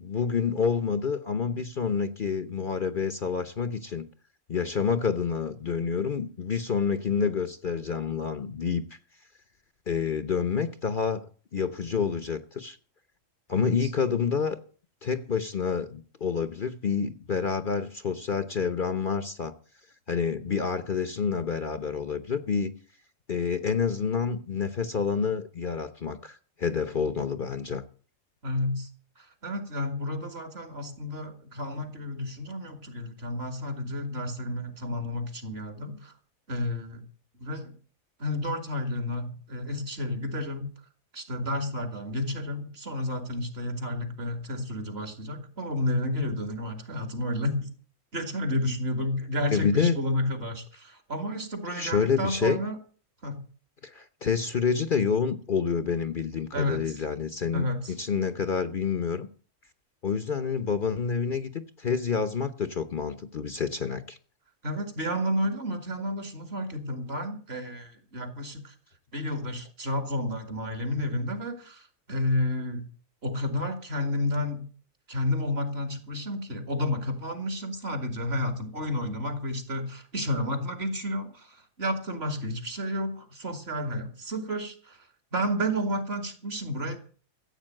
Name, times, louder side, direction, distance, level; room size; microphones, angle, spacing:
voice 1, 0.0-4.1 4.5-8.8 9.9-11.2 11.5-12.8 13.5-14.6 15.0-19.5 20.1-22.7 23.3-27.8 49.5-50.0 51.7-52.6 53.8-59.3 60.0-64.2, left 6 dB, 45° left, 0.9 m, -28 dB
voice 2, 13.5-13.9 28.4-28.9 29.2-36.1 36.5-37.0 37.4-37.7 38.2-40.7 41.1-47.7 48.1-52.8 53.2-53.5 56.5-57.0 57.5-57.9 64.6-68.7 69.1-72.9 73.2-74.7 75.1-87.0, left 1 dB, 50° right, 2.4 m, -31 dB
14.5 x 8.4 x 7.6 m
omnidirectional pair, 1.4 m